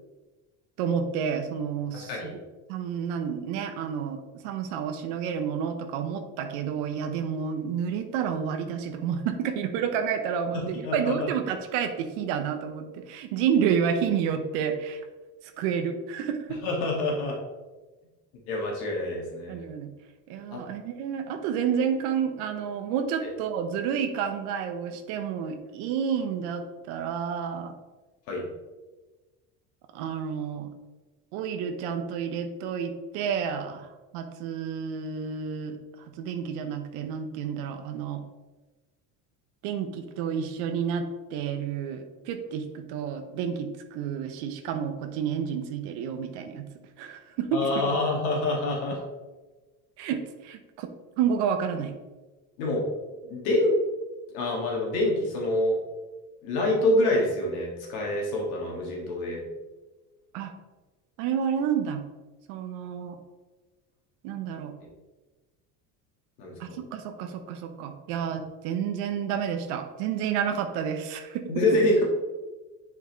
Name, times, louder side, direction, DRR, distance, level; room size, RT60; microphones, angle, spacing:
voice 1, 0.8-2.3 2.7-15.0 15.6-16.6 19.5-19.9 20.3-27.7 29.9-30.7 31.3-35.8 36.2-38.2 39.6-41.0 41.3-46.7 47.0-47.7 50.0-50.9 51.2-52.0 60.3-60.5 61.2-62.0 62.5-63.2 64.2-64.8 66.6-71.5, right 7 dB, 75° right, 6 dB, 0.9 m, -30 dB
voice 2, 1.9-2.4 10.5-11.3 16.6-17.4 18.5-19.6 20.5-20.6 23.2-23.3 28.3-28.4 47.5-49.0 52.6-52.9 53.2-53.8 54.3-55.8 56.4-59.4 66.4-66.8 71.5-72.0, left 1 dB, 85° left, -2 dB, 2.0 m, -26 dB
7.9 x 4.7 x 3.1 m, 1.2 s
supercardioid pair, 105°, 41 cm